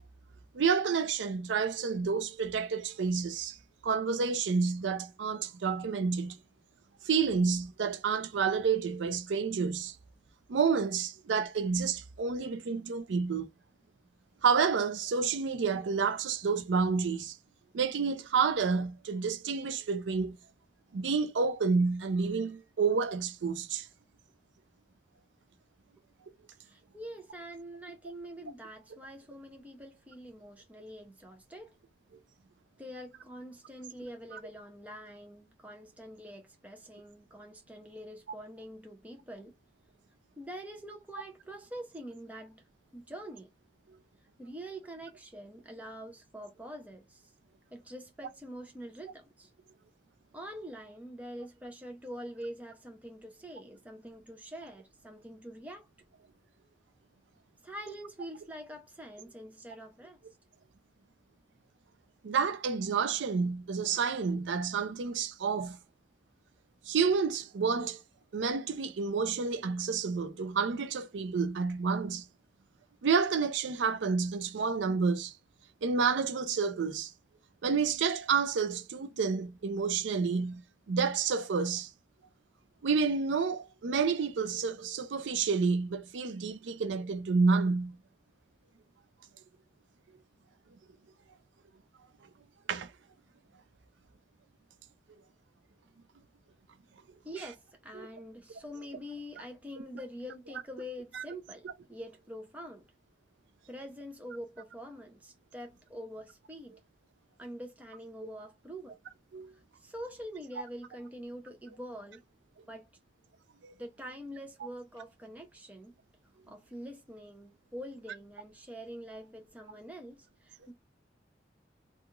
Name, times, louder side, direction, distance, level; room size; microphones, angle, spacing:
voice 1, 0.5-3.6 3.8-6.4 7.0-10.0 10.5-13.5 14.4-17.4 17.7-20.4 20.9-23.9 62.2-65.8 66.9-68.0 68.3-72.2 73.0-75.3 75.8-77.1 77.6-80.6 80.9-81.9 82.8-88.0 92.7-92.9 97.9-98.1 101.1-101.2 109.3-109.5 113.6-113.7, right 5 dB, 90° right, 0.4 m, -29 dB
voice 2, 26.6-31.7 32.8-39.5 40.4-42.6 42.9-43.5 44.4-47.3 47.7-49.5 50.3-55.9 57.6-60.2 97.2-102.9 103.7-106.8 107.4-109.0 109.5-112.2 112.7-112.9 113.8-115.9 116.5-120.7, equal, 10° right, 0.5 m, -45 dB
2.3 x 2.3 x 2.9 m
head